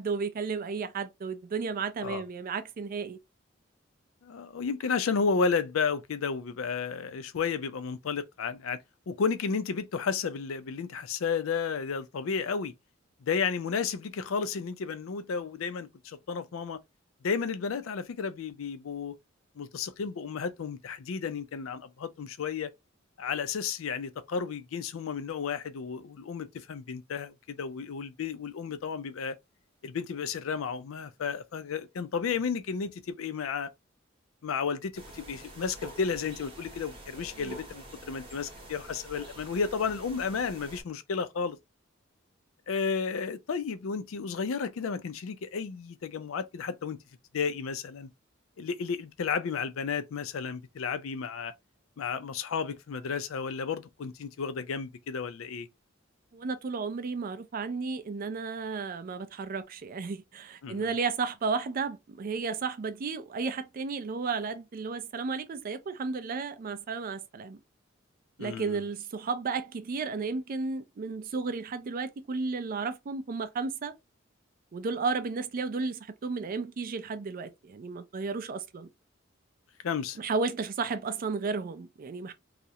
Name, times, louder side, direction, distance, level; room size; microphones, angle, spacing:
voice 1, 0.0-3.2 37.4-37.5 56.3-67.6 68.4-73.9 74.7-78.9 80.2-82.3, right 4 dB, 45° right, 0.4 m, -33 dB
voice 2, 4.2-8.8 9.1-12.7 13.2-16.8 17.2-19.2 19.6-22.7 23.2-29.4 29.8-33.7 34.4-41.6 42.7-47.0 47.3-48.1 48.6-51.5 52.0-55.7 60.6-60.9 68.4-68.8 79.8-80.2, left 5 dB, 80° left, 0.4 m, -32 dB
sound 1, 34.9-40.8, right 1 dB, 25° right, 0.9 m, -47 dB
2.4 x 2.0 x 2.7 m
head